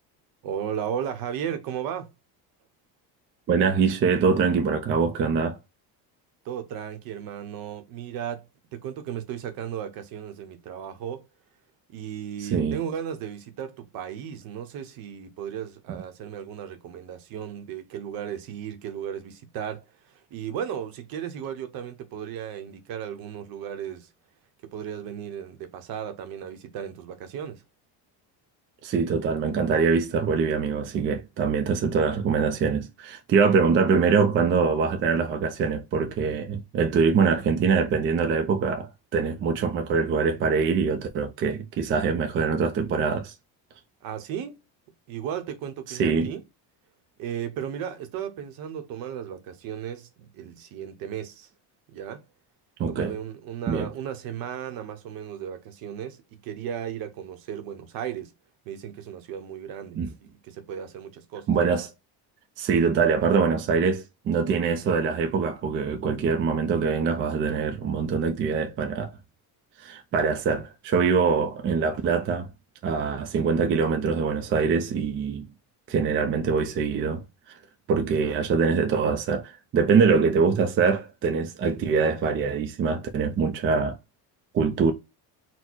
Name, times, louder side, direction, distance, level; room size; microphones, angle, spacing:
voice 1, 0.4-2.1 6.4-8.4 8.7-11.2 11.9-24.1 24.6-27.6 44.0-44.6 45.1-46.4 47.2-51.5 51.9-52.2 52.9-58.3 58.7-61.5 78.2-78.4, right 9 dB, 60° right, 0.9 m, -35 dB
voice 2, 3.5-5.6 12.4-12.8 28.8-43.3 45.9-46.3 52.8-53.1 53.7-53.9 59.9-60.1 61.5-61.9 62.6-69.1 69.8-72.5 72.8-75.5 75.9-77.6 77.9-84.0 84.5-84.9, right 5 dB, 30° right, 0.5 m, -24 dB
4.3 x 2.2 x 4.4 m
cardioid pair, 165°, 40 cm